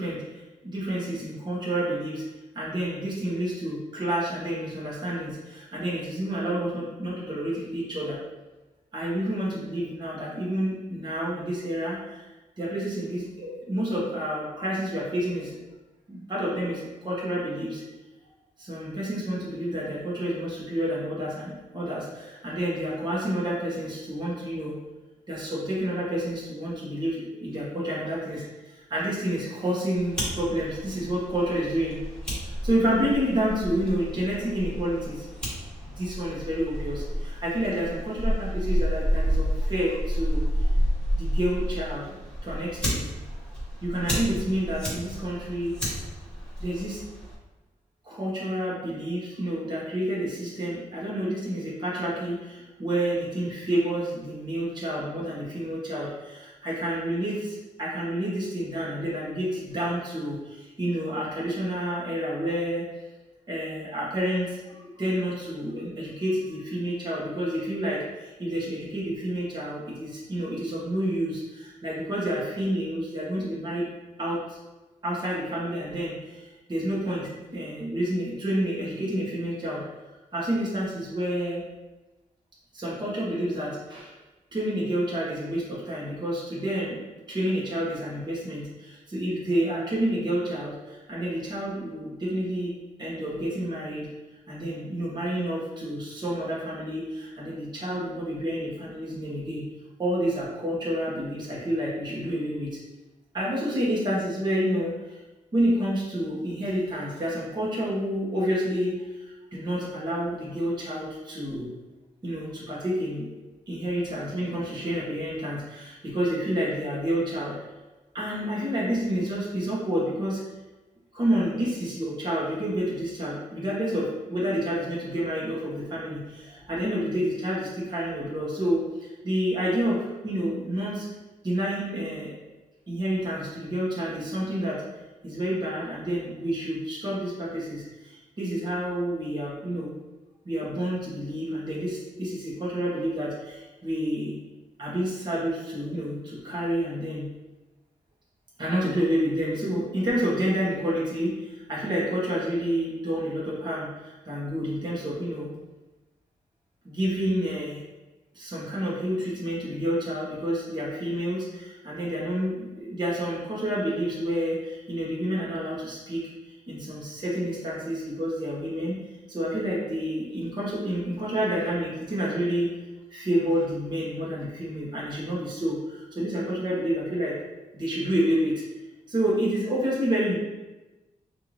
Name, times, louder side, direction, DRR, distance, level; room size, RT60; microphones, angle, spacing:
voice 1, 0.0-2.2 2.5-8.2 8.9-12.3 12.6-15.6 16.1-17.8 18.6-24.8 25.3-28.4 28.6-32.0 32.6-35.3 36.0-40.7 41.1-42.0 42.4-43.0 43.8-45.7 46.6-47.0 48.0-62.8 63.5-73.8 74.2-74.6 75.0-79.8 80.3-81.6 82.7-84.2 84.5-87.0 87.3-92.7 93.0-94.1 94.5-99.6 100.0-102.7 103.3-105.2 105.5-111.7 112.2-117.6 118.1-120.4 121.1-131.1 131.4-132.3 132.9-134.8 135.2-139.9 140.4-144.3 144.8-147.3 148.6-155.5 156.8-157.8 158.3-169.0 169.3-172.7 173.1-177.4 177.7-178.6 179.1-180.3, equal, 30° right, -7 dB, 1.2 m, -29 dB
Fire, 29.9-47.3, equal, 5° left, 1.5 m, -30 dB
5.5 x 2.6 x 3.1 m, 1.1 s
wide cardioid pair, 150°, 14 cm